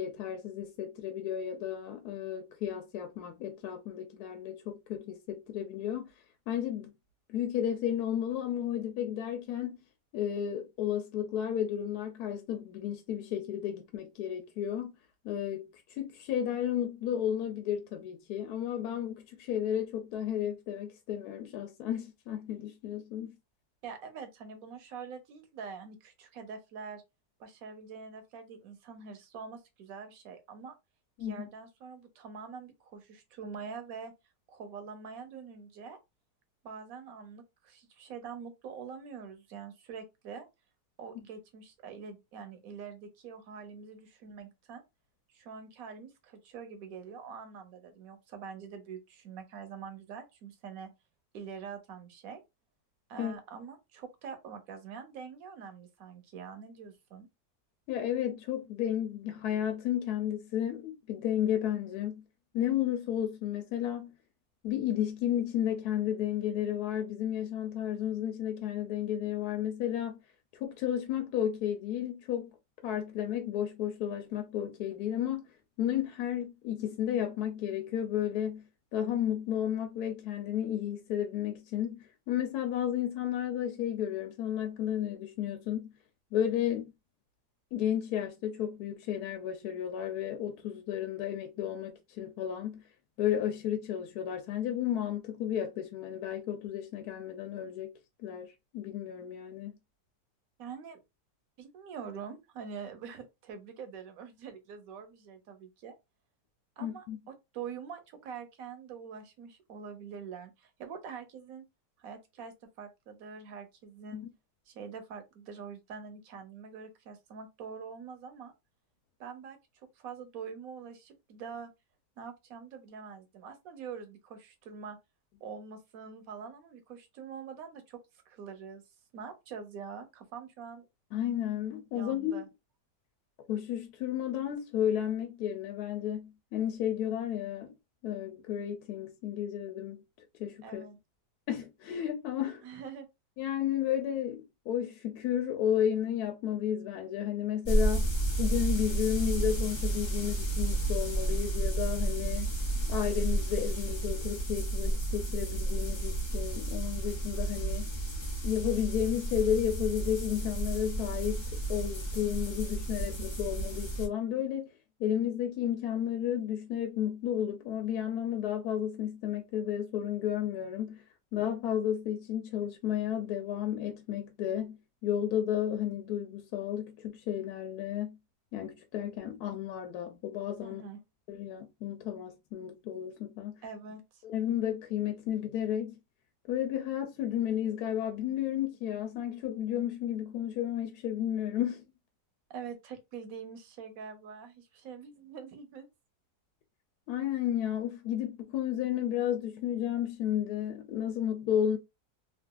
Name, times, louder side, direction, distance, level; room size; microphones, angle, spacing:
voice 1, 0.0-6.1 6.5-6.9 7.3-9.8 10.1-14.9 15.2-15.6 15.9-23.3 31.2-31.5 53.2-53.4 57.9-62.2 62.5-64.1 64.6-70.2 70.5-72.5 72.8-75.5 75.8-78.6 78.9-85.9 86.3-86.9 87.7-92.8 93.2-97.9 98.2-99.8 106.8-107.2 114.1-114.2 131.1-132.4 133.5-137.7 138.0-140.0 140.4-140.8 141.5-142.6 143.4-148.1 148.4-152.5 152.9-157.9 158.4-164.7 165.0-171.0 171.3-174.8 175.0-178.2 178.5-180.8 181.3-183.5 184.2-185.9 186.5-191.8 197.1-201.8, left 10 dB, 75° left, 1.0 m, -32 dB
voice 2, 23.8-27.0 27.4-30.8 31.2-34.1 34.5-36.0 36.6-40.5 41.0-44.8 45.3-50.9 51.3-52.4 53.1-57.3 100.6-101.0 101.6-105.9 106.8-111.6 112.0-114.3 114.7-118.5 119.2-121.7 122.2-125.0 125.4-128.0 128.3-128.8 129.1-130.9 131.9-132.5 140.6-141.0 142.6-143.1 180.6-181.0 183.6-184.2 192.5-195.9, right 6 dB, 65° right, 1.1 m, -45 dB
sound 1, 147.6-164.1, right 1 dB, 25° left, 0.6 m, -31 dB
2.9 x 2.5 x 2.2 m
omnidirectional pair, 1.8 m